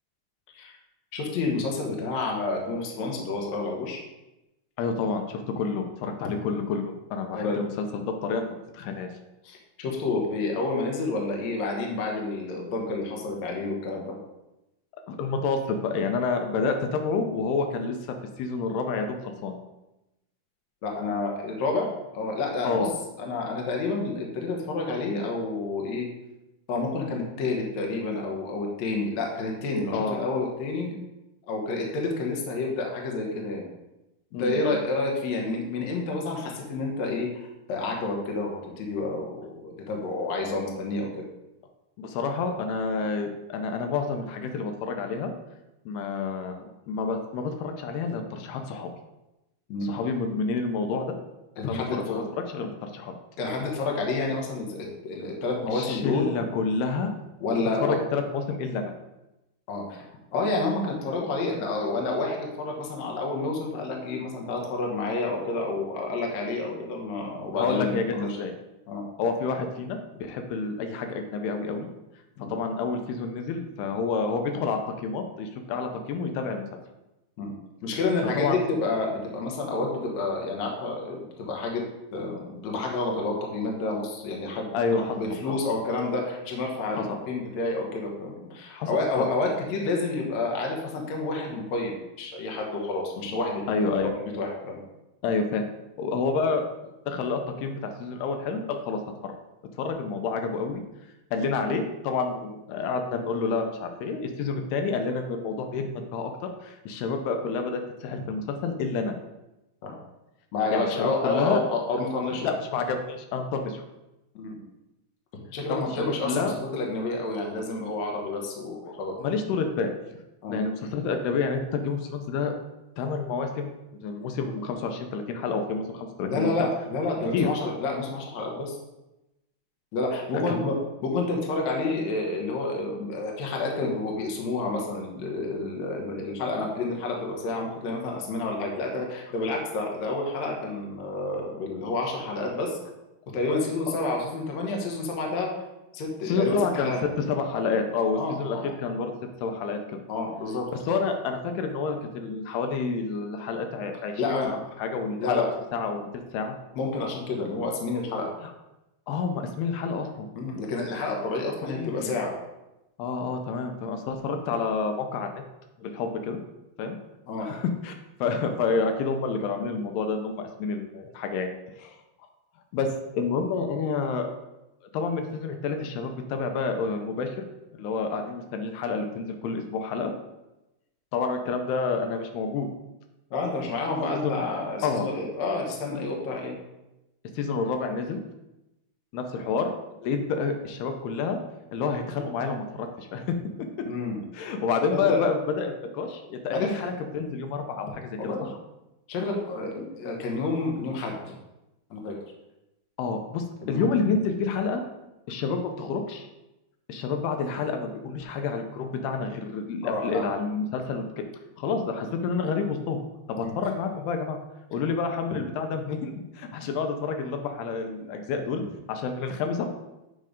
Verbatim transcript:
شفتي المسلسل بتاع جيم اوف ثرونز اللي هو صغير العروش؟ ايوه طبعا شفته كله، اتفرجت عليه كله كله. انا بحب حلو. المسلسل ده بطريقه انت ما تتخيلهاش. شفته في اول ما نزل ولا ايه بعدين بعد الضجه اللي حصلت عليه والكلام ده؟ المتوسط بقى، يعني انا بدات اتابعه وهو كان لسه في السيزون الرابع يا دوب خلصان. لا انا الرابع. اه لا لا اه بص انا انا تقريبا ابتديت اتفرج عليه او ايه. اه ممكن كان التالت تقريبا او او التاني، لا كان التاني، ما شفت اه الاول والتاني. او كان التالت كان لسه هيبدا حاجه زي كده يعني. انت ايه امم رايك ايه رايك فيه يعني من, من امتى مثلا حسيت ان انت ايه عجبك كده وتبتدي بقى تتابعه او عايزه او مستنيه او كده؟ بصراحه انا انا انا معظم الحاجات اللي بتفرج عليها ما ما بت... ما بتفرجش عليها الا بترشيحات صحابي. مم. صحابي مدمنين الموضوع ده، كان فما حد اتفرج ما بتفرجش غير بترشيحات. كان حد اتفرج عليه يعني مثلا الثلاث مواسم دول الشله كلها بتتفرج ولا؟ الثلاث مواسم الا انا. اه اه يعني هم كانوا اتفرجوا عليه لا- ولا واحد اتفرج مثلا على اول موسم فقال لك ايه مثلا تعالى اتفرج معايا او كده او قال لك عليه او كده ما- هقول لك هي وبعدين جت مش. ازاي. اه. هو في واحد فينا بيحب ال- اي حاجه اجنبي قوي قوي. مم. فطبعا اول سيزون نزل فهو هو بيدخل على التقييمات يشوف اعلى تقييم ويتابع المسلسل. مم. المشكله ان الحاجات دي فطبعا بتبقى بتبقى مثلا اوقات بتبقى يعني عارفه بتبقى حاجه، بتبقى حاجه غلط اللي هو التقييمات ده بص يعني حد ايوه حد حصل صح. بفلوس او الكلام ده عشان ارفع حصل التقييم بتاعي او كده ف- حصل اوقات أو- حصل. اوقات كتير لازم يبقى عارف مثلا كام واحد مقيم، مش اي حد وخلاص، مش واحد اتنين ايوه تلاته ايوه اربعمية واحد فاهم. ايوه فاهم. هو هو بقى دخل لقى التقييم بتاع السيزون الاول حلو، قال خلاص هتفرج. اتفرج الموضوع عجبه قوي. قال لنا عليه طبعا، قعدنا نقول له لا مش عارف ايه. السيزون الثاني قال لنا ان الموضوع بيجمد بقى اكتر. الشباب بقى كلها بدات تتسحل في المسلسل الا انا. اه ما يعني عجبكش الشباب او او او كلها او, أو لا مطنشه. مش ما عجبنيش، انا مطنشه. مم. شكلك ما الشباب بتحبش اصلا كلها المسلسلات الاجنبيه قوي يعني لازم اللي هو عربي بس وخلاص. ماليش طولة بال. اه. يعني المسلسلات الأجنبية، يعني أنت جيم اوف ثرونز ده ثمان مواسم، موسم خمسة وعشرين ثلاثين حلقة وفي موسم لا خمسة وثلاثين لا وبتاع. لا لا لا ده موسم كتير. عشرة، لا موسم عشر حلقات بس. لا لا ده ممكن كان ممكن انت تتفرج عليه آه، اللي هو آه، في حلقات كانوا بيبقوا بيقسموها مثلا ال- ال- الحلقه انا بتدي الحلقه بتبقى ساعه ممكن تلاقي مثلا قسمينها ولا حاجه، لا ده ده بالعكس، ده, ده اول حلقه كان آه، اللي هو عشر حلقات بس. وتقريبا سيزون سبعه او سيزون ثمانيه، سيزون سبعه ده ست سيزون تقريبا سبعة ست كان حلقات. ست سبع حلقات، اه اه والسيزون الأخير اه كان برضه ست سبع حلقات كده. اه بالظبط. بس هو أنا أنا فاكر إن هو كانت ال- حوالي الحلقات ع- عشرين لا أو حاجة، لا والحلقة لا نص ساعة أو تلت ساعة. ممكن عشان كده ان هو قاسمين الحلقه. اه هم قاسمين الحلقة أصلا. مم. لكن الحلقه الطبيعيه اصلا هي بتبقى امم ساعه. اه اه تمام تمام. أصل أنا اتفرجت على موقع على النت بالحب كده، فاهم. اه ف... فأكيد هم اللي كانوا عاملين الموضوع ده، إن هم قاسمين الحاجة يعني. بس المهم انا طبعا من السيزون الثالث الشباب بتتابع بقى آه، مباشر، اللي هو قاعدين مستنيين الحلقه اللي بتنزل كل اسبوع حلقه. طبعا الكلام ده انا مش موجود. اه انت مش معاهم بقى انت. السيزون اه السيزون اه تستنى ايه وبتاع ايه. السيزون الرابع نزل، نفس الحوار. لقيت بقى الشباب كلها اللي هو هيتخانقوا معايا لو ما اتفرجتش بقى. امم وبعدين بقى انت بقى بدأ النقاش. تقريبا عارف الحلقه كانت بتنزل يوم اربعة او حاجه زي كده اه صح؟ شكلك آه، كان يوم كان يوم حد انا فاكر. اه بص، كان اليوم يوم. اللي بينزل فيه الحلقه الشباب ما بتخرجش. الشباب بعد الحلقه ما بيقولوش حاجه على الجروب بتاعنا غير اه الأفل... لا. على المسلسل والك... خلاص حسيت ان انا غريب وسطهم. طب مم. اتفرج معاكم بقى يا جماعه. قولوا لي بقى احمل البتاع ده منين عشان اقعد اتفرج الاربع على الاجزاء دول، عشان من الخامس ابدا.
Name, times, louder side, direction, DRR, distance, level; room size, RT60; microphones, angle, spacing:
voice 1, 1.1-4.0 7.3-7.6 9.4-14.2 20.8-22.9 23.2-26.1 26.7-31.0 31.5-33.7 34.3-41.2 49.7-49.9 51.6-52.2 53.4-56.4 57.4-58.0 59.7-60.0 60.3-68.3 68.9-69.0 72.4-72.5 77.4-77.5 77.8-81.8 82.1-84.7 85.0-94.8 109.8-110.0 110.5-112.5 114.4-114.6 115.3-119.2 120.4-120.6 126.3-128.8 129.9-130.7 131.0-142.8 143.3-145.5 145.9-147.0 148.1-148.7 150.1-150.7 154.2-154.5 155.2-155.5 156.7-158.3 160.3-162.4 167.3-167.5 183.3-186.6 193.9-194.2 194.9-195.2 196.5-196.8 198.2-198.5 199.1-201.4 201.9-202.2 203.6-203.9 209.8-210.3 213.4-213.5, left 3 dB, 65° left, 0 dB, 1.8 m, -29 dB
voice 2, 4.8-6.8 7.1-8.5 8.7-9.1 15.1-19.6 22.6-22.9 29.9-30.2 34.3-34.8 42.0-45.3 45.9-48.9 49.8-51.2 51.7-53.1 55.7-57.1 57.8-58.9 67.5-68.5 69.2-71.9 72.5-76.7 78.3-78.6 84.7-85.2 85.4-85.5 86.9-87.0 88.7-89.2 93.7-94.1 95.2-95.6 96.0-96.6 97.1-99.3 99.8-100.8 101.3-109.1 110.7-111.6 112.4-113.8 115.7-116.5 119.2-119.9 120.5-122.6 123.0-123.7 124.0-126.7 127.3-127.5 130.3-130.6 143.5-143.6 143.9-144.0 146.2-146.9 147.3-149.1 149.4-150.0 150.7-155.5 155.7-156.6 158.4-158.5 159.1-160.3 161.6-162.1 163.0-165.3 165.8-166.4 166.8-167.0 167.4-167.9 168.2-171.5 171.8-172.0 172.7-172.9 173.1-174.3 174.9-177.4 177.7-180.1 181.1-182.7 184.2-184.4 184.8-185.1 187.4-188.2 189.1-189.7 190.0-191.4 191.7-193.4 194.3-198.6 203.0-204.8 205.3-206.3 206.9-211.2 211.6-213.0 213.3-214.4 214.7-218.6 218.9-219.7, left 5 dB, 85° left, 5 dB, 2.7 m, -29 dB
9.2 x 3.3 x 5.1 m, 0.95 s
omnidirectional pair, 4.6 m